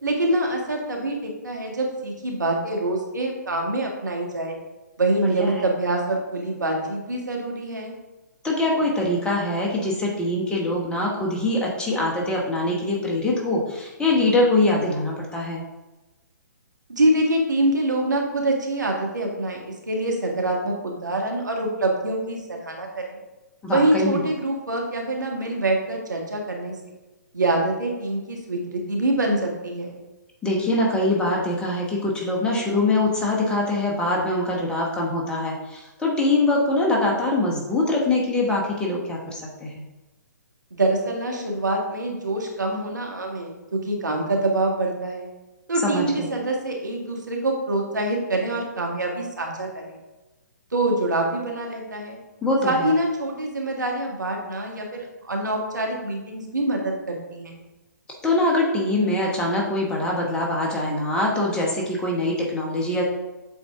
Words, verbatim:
लेकिन ना असर तभी टिकता है जब सीखी बातें रोज के काम में अपनाई जाए। वहीं बढ़िया नियमित है। अभ्यास और खुली बातचीत भी जरूरी है। तो क्या कोई तरीका है कि जिससे टीम के लोग ना खुद ही अच्छी आदतें अपनाने के लिए प्रेरित हो, या लीडर को ही याद दिलाना पड़ता है? जी देखिए, टीम के लोग ना खुद अच्छी आदतें अपनाएं, इसके लिए सकारात्मक उदाहरण और उपलब्धियों की सराहना करें। वहीं वाकई में। छोटे ग्रुप वर्क या फिर ना मिल बैठकर चर्चा करने से ये आदतें टीम की स्वीकृति भी बन सकती है। देखिए ना, कई बार देखा है कि कुछ लोग ना शुरू में उत्साह दिखाते हैं, बाद में उनका जुड़ाव कम होता है। तो टीम वर्क को ना लगातार मजबूत रखने के लिए बाकी के लोग क्या कर सकते हैं? दरअसल ना शुरुआत में जोश कम होना आम है, क्योंकि काम का दबाव बढ़ता है। तो समझ टीम के गई। सदस्य एक दूसरे को प्रोत्साहित करें और कामयाबी साझा करें, तो जुड़ाव भी बना रहता है। वो तो साथ ही है। ना छोटी जिम्मेदारियां बांटना या फिर अनौपचारिक मीटिंग्स भी मदद करती हैं। तो ना अगर टीम में अचानक कोई बड़ा बदलाव आ जाए ना, तो जैसे कि कोई नई टेक्नोलॉजी या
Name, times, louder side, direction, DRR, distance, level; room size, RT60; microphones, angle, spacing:
voice 1, 0.0-4.6 5.0-7.9 16.9-23.2 23.7-26.9 27.3-29.9 40.7-45.3 45.7-50.0 50.7-52.2 52.6-57.5, right 2 dB, 75° right, 1 dB, 1.6 m, -25 dB
voice 2, 5.3-5.7 8.4-15.6 23.6-24.2 30.4-39.8 45.8-46.3 52.4-52.9 58.2-63.0, left 2 dB, 10° left, -3 dB, 1.1 m, -23 dB
7.8 x 4.0 x 3.5 m, 1.1 s
figure-of-eight pair, 130°, 10 cm